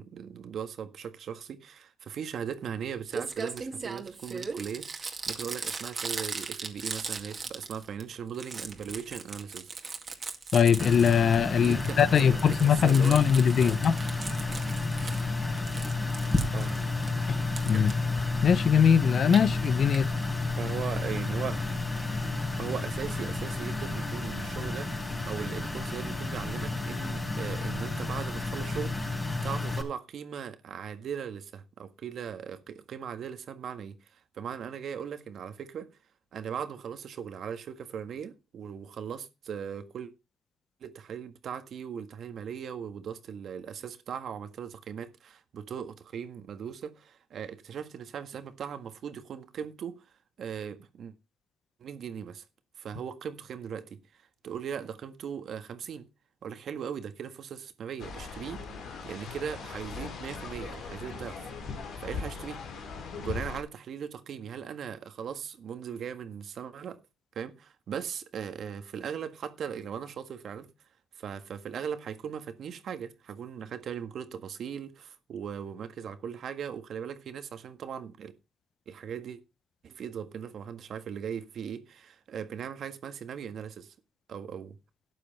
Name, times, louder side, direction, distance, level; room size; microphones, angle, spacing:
voice 1, 0.0-9.7 11.6-13.2 13.6-13.7 16.5-16.7 20.6-21.6 22.6-24.9 25.2-35.9 36.3-40.1 40.8-50.0 50.4-51.1 51.8-52.4 52.8-56.1 56.4-58.6 59.0-61.4 62.0-62.6 63.2-67.0 67.4-70.7 71.2-78.3 78.9-79.4 79.8-83.9 84.3-84.8, right 8 dB, 65° right, 1.6 m, -39 dB
Crumpling crinkling, 2.8-2.9 3.1-8.0 8.3-11.3 11.6-15.3 15.6-17.1 17.6-17.9 19.0-19.4 19.9-20.0 20.2-20.3 20.6-20.7, right 4 dB, 35° right, 2.1 m, -38 dB
voice 2, 10.5-14.0 17.7-17.9 18.4-20.1, left 7 dB, 55° left, 0.8 m, -22 dB
sound 1, 10.8-29.8, left 3 dB, 20° left, 4.1 m, -31 dB
sound 2, 58.0-63.6, left 5 dB, 75° left, 3.5 m, -39 dB
12.5 x 8.4 x 4.2 m
cardioid pair, 90°, 0 cm